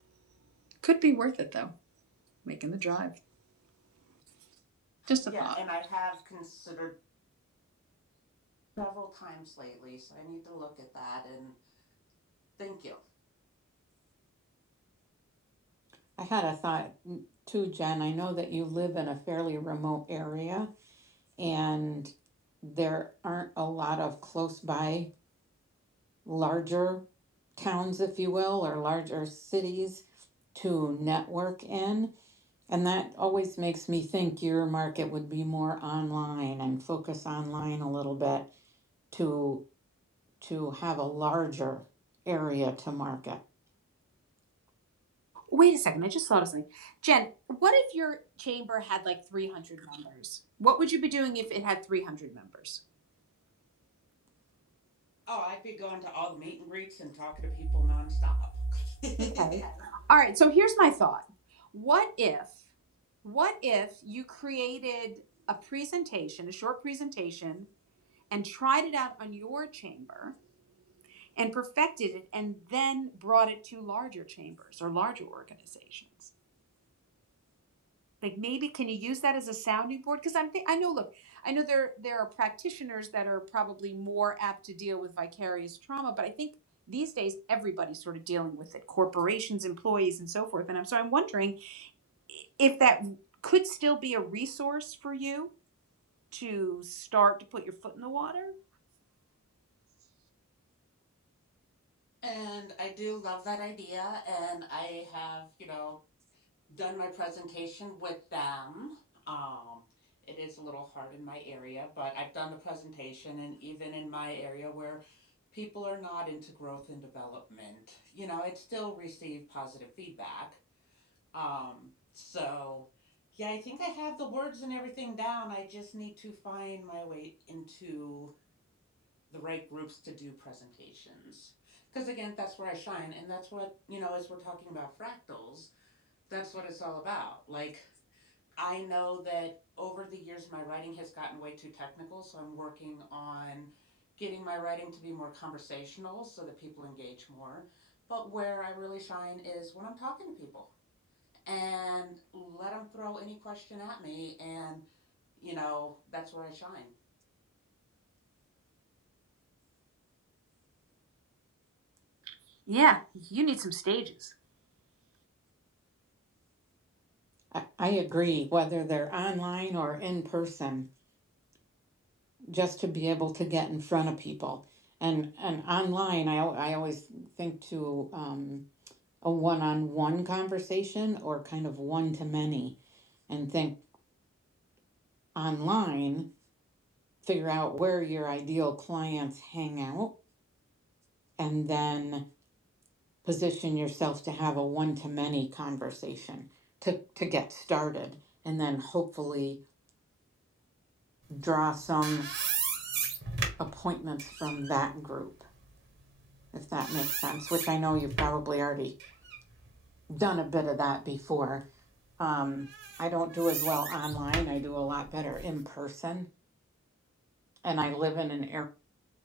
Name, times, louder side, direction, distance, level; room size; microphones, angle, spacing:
voice 1, 0.8-1.7 2.5-3.1 5.1-5.5 45.5-52.8 59.2-59.6 60.1-61.2 61.7-62.4 63.2-65.2 65.5-67.7 68.3-70.3 71.1-75.4 75.9-76.0 78.2-81.1 81.4-86.5 86.9-91.9 92.3-93.2 93.4-95.5 96.3-98.6 162.3-162.4 162.7-164.3, right 5 dB, 80° right, 0.6 m, -29 dB
voice 2, 5.0-6.9 8.8-11.5 12.6-13.0 55.3-59.8 102.2-106.0 106.7-109.0 109.3-109.8 110.3-120.5 121.3-128.3 129.3-135.9 136.3-143.7 144.2-150.7 151.5-154.8 155.4-156.9, equal, 45° left, 1.3 m, -40 dB
voice 3, 16.2-17.2 17.5-20.7 21.4-22.1 22.6-25.1 26.3-27.0 27.6-30.0 30.5-32.1 32.7-38.5 39.1-39.6 40.4-41.8 42.3-43.4 167.5-170.9 172.4-174.6 175.0-178.6 179.2-182.7 183.3-183.7 185.4-186.3 187.3-190.1 191.4-192.3 193.2-196.5 196.8-198.2 198.4-199.6 201.3-202.3 203.6-205.3 206.5-208.9 210.1-211.6 212.2-212.7 213.0-216.3 217.6-218.6, right 2 dB, 15° right, 0.5 m, -32 dB
sound 1, 57.3-60.2, right 2 dB, 25° left, 0.8 m, -31 dB
sound 2, 201.6-206.5 206.8-208.5 209.0-211.0 211.4-211.6 212.6-215.6, right 6 dB, 50° right, 0.8 m, -36 dB
3.9 x 3.3 x 2.8 m
head